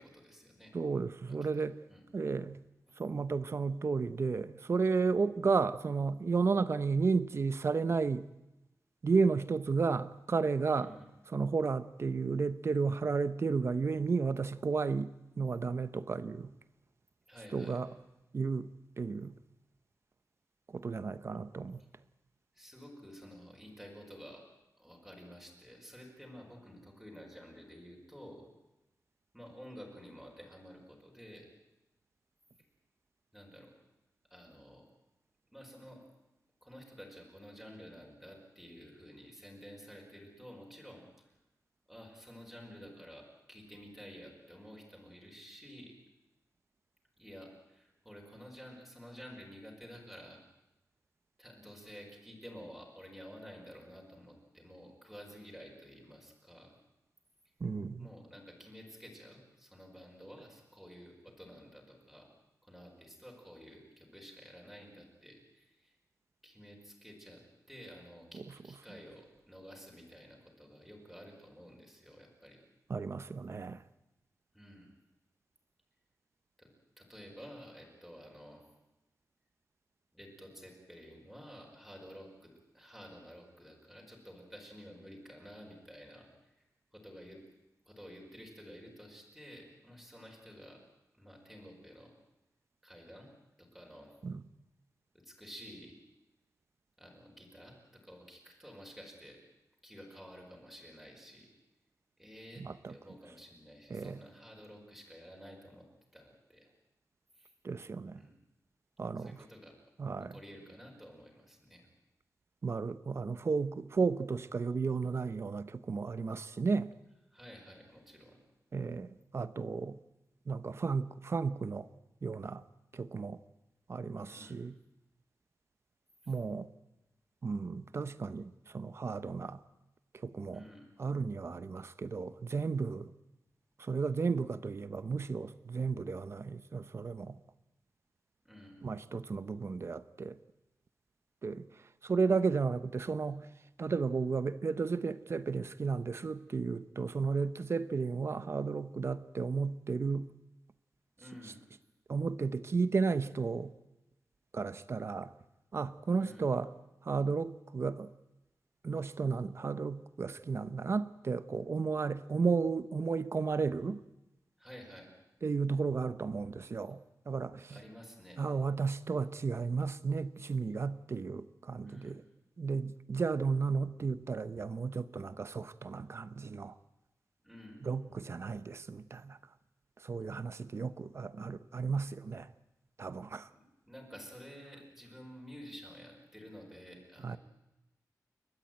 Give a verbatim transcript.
ことですよね。そうです。それで、うん、えーそう、全くその通りで、それをがその世の中に認知されない理由の一つが、彼がそのホラーっていうレッテルを貼られているがゆえに、私怖いのはダメとかいう人がいるっていうことじゃないかなと思って。すごくその言いたいことが分かりまして、それってまあ僕の得意なジャンルで言うと、まあ、音楽にも当てはまることで、なんだろう、あのまあそのこの人たちはこのジャンルなんだっていうふうに宣伝されてると、もちろんあそのジャンルだから聴いてみたいやって思う人もいるし、いや俺このジャンルそのジャンル苦手だからどうせ聞いても俺に合わないんだろうなと思って、もう食わず嫌いと言いますか、うん、もうなんか決めつけちゃう。そのバンドはこういう音なんだとか、このアーティストはこういう曲しかやらないんだって決めつけちゃって、あの聞く機会を逃すみたいなことがよくあると思うんですよ、やっぱり。ありますよね。うん。た例えば、えっとあのレッド・ツェッペリンはハードロック、ハードなロックだからちょっと私には無理かなみたいなことが言ことを言ってる人がいるとして、もしその人が、まあ、天国への階段とかの美しいあのギターとかを聴くと、もしかして気が変わるかもしれないし、えーって思うかもしれないし、えー、そんなハードロックしかやらないと思ってたらってですよね。うん、あのそういうことが起こり得るかなと思いますね。まあ、あのフォーク、フォークとしか呼びようのないような曲もありますしね。はいはい、もちろん。えー、あとなんかファンク、ファンクのような曲もありますし、もう、うん、確かにそのハードな曲もあるにはありますけど、全部それが全部かといえばむしろ全部ではないですよ。それもまあ一つの部分であって、でそれだけじゃなくて、その例えば僕がレッド・ゼッペリン好きなんですっていうと、そのレッド・ゼッペリンはハードロックだって思ってる、うん、思ってて聞いてない人からしたら、あ、この人はハードロックがの人なん、ハードロックが好きなんだなってこう思われ、思う、思い込まれるっていうところがあると思うんですよ。だから、ありますね。あ、私とは違いますね、趣味がっていう感じで。で、じゃあどんなのって言ったら、いや、もうちょっとなんかソフトな感じのロックじゃないですみたいな、そういう話ってよく あ, あ, るありますよね、多分。なんかそれ、自分ミュージシャンをやってるので、はい、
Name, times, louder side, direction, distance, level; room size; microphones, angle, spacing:
voice 1, 0.0-0.7 1.2-1.6 1.9-2.0 2.9-3.0 10.8-11.1 17.3-17.8 22.5-24.4 24.8-28.5 29.3-31.5 33.3-33.7 34.3-34.9 35.5-36.0 36.6-41.3 41.9-46.0 47.2-50.4 51.4-56.7 58.0-62.3 62.6-66.0 66.4-72.6 74.5-74.9 76.6-76.7 77.0-78.7 80.1-86.6 86.9-87.4 87.9-90.8 91.2-92.1 92.8-93.3 93.6-94.2 95.1-96.0 97.0-99.4 99.8-101.5 102.2-105.9 106.1-106.7 107.4-107.5 108.2-108.3 109.2-109.8 110.2-111.9 117.3-118.4 124.3-124.6 126.2-126.4 130.5-130.9 138.5-138.8 151.2-151.6 156.2-156.4 164.6-165.1 167.7-168.4 171.8-172.1 177.4-177.8 183.5-187.4, equal, ahead, 5.1 m, -52 dB
voice 2, 0.7-1.8 2.1-2.6 3.0-8.3 9.0-10.9 11.3-16.5 17.5-17.9 18.3-18.7 19.0-19.3 20.7-21.8 57.6-58.1 72.9-73.8 94.2-94.4 102.6-102.9 103.9-104.2 107.6-108.2 109.0-109.3 110.0-110.3 112.6-116.9 118.7-119.1 119.3-120.0 120.5-121.9 122.2-122.6 122.9-123.4 123.9-124.7 126.3-126.7 127.4-129.6 130.2-130.6 131.0-133.1 133.8-137.3 138.8-140.4 141.4-141.6 142.0-143.4 143.8-150.3 152.1-153.7 154.5-155.3 155.7-156.7 157.1-158.1 158.8-164.0 165.4-167.0 167.3-167.8 168.4-172.2 172.6-176.7 177.8-179.4 180.0-182.5 183.0-183.5 187.2-187.4, right 4 dB, 45° right, 0.8 m, -33 dB
30.0 x 13.0 x 9.2 m
wide cardioid pair, 180°, 6 cm